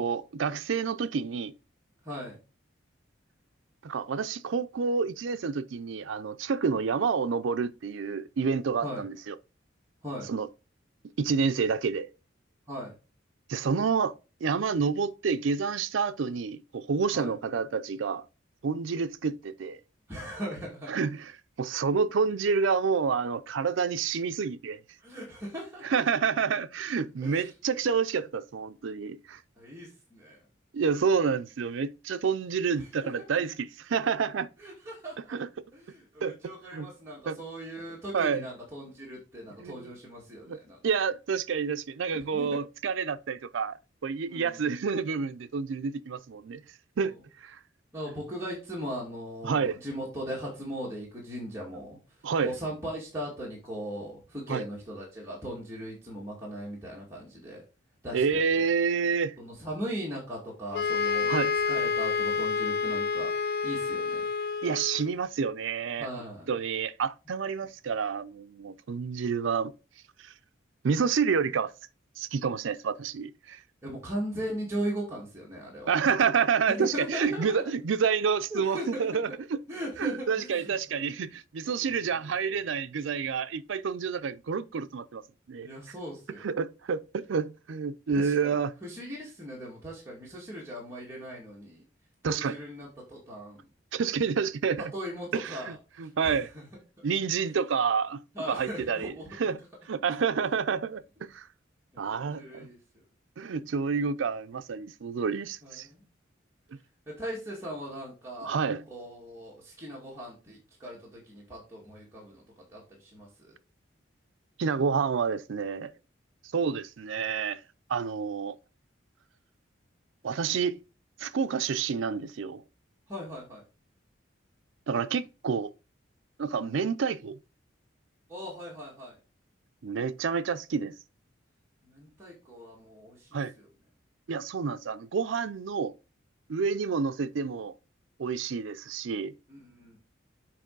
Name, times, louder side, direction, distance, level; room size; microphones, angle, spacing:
voice 1, 0.0-1.5 3.8-9.3 10.3-10.5 11.2-12.1 13.5-14.2 14.4-18.3 18.6-19.8 20.9-21.3 21.6-24.8 25.8-29.4 30.7-34.5 35.3-35.5 36.2-36.9 37.3-37.4 38.1-38.4 39.6-39.9 40.5-40.6 40.8-43.8 44.0-46.6 47.0-47.1 47.4-47.6 49.4-49.8 52.2-52.5 54.5-54.6 58.1-59.4 61.3-61.6 64.6-66.1 66.5-69.7 70.2-70.3 70.8-71.7 72.2-73.6 75.9-79.6 80.0-85.2 85.5-85.7 86.4-88.7 92.2-92.6 93.9-94.9 95.3-96.5 97.0-98.2 98.5-99.6 99.9-101.0 101.3-101.5 102.0-102.7 103.4-105.9 108.4-108.9 114.6-115.9 116.5-117.6 117.9-118.6 120.2-120.8 121.2-122.6 124.9-125.7 126.4-127.4 129.8-130.9 133.3-133.5 134.3-135.9 136.5-137.7 138.2-139.3, right 6 dB, 75° right, 0.4 m, -29 dB
voice 2, 2.0-2.4 8.8-9.0 10.0-10.3 12.7-13.0 17.1-17.3 20.1-21.0 25.0-26.0 27.2-27.5 29.6-30.4 32.8-33.1 34.6-35.3 35.7-40.8 42.1-42.6 44.2-44.6 47.0-47.1 47.9-52.0 52.4-57.6 58.0-58.2 58.5-58.7 59.4-61.3 61.7-63.3 63.6-64.3 66.0-66.5 73.8-75.9 76.7-77.6 78.5-79.3 79.7-81.1 81.6-82.6 85.6-86.5 88.1-88.5 88.8-91.8 92.2-93.6 94.9-95.8 96.2-96.6 98.3-99.3 101.9-102.8 105.6-106.1 107.1-108.6 108.9-112.4 112.7-113.5 123.1-123.6 128.3-129.2 131.8-133.7 139.5-140.0, equal, 15° right, 2.1 m, -39 dB
sound 1, 60.7-65.1, left 5 dB, 55° left, 0.6 m, -29 dB
7.5 x 4.5 x 3.9 m
head